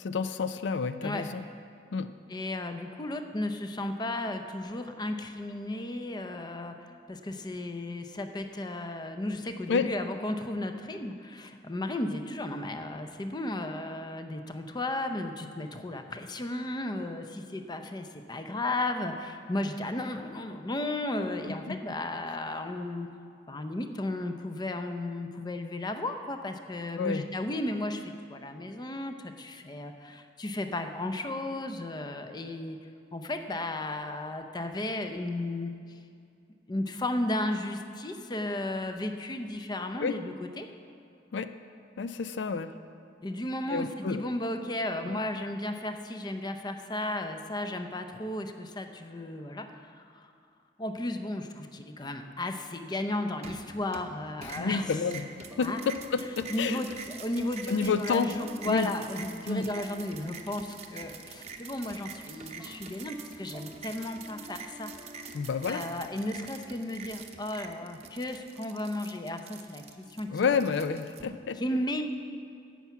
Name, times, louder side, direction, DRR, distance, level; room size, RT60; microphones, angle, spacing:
voice 1, 0.0-1.4 1.9-2.1 9.7-9.9 21.4-21.8 26.9-27.2 40.0-40.2 41.3-41.5 42.0-42.7 43.7-44.2 54.4-56.8 57.7-58.3 58.6-58.9 59.5-59.7 65.3-65.8 70.3-71.6, left 5 dB, 80° left, 11 dB, 0.4 m, -29 dB
voice 2, 2.3-6.8 7.1-23.1 23.5-32.8 33.1-35.7 36.7-40.7 43.2-50.3 50.8-54.9 55.6-55.8 56.5-64.9 65.7-70.3 71.6-72.1, left 1 dB, 25° left, 7 dB, 0.6 m, -34 dB
sound 1, 53.4-54.1 54.4-71.2, right 5 dB, 40° right, 0.7 m, -45 dB
sound 2, 54.7-66.3, equal, 10° right, 0.9 m, -50 dB
10.0 x 5.9 x 8.2 m, 2.4 s
head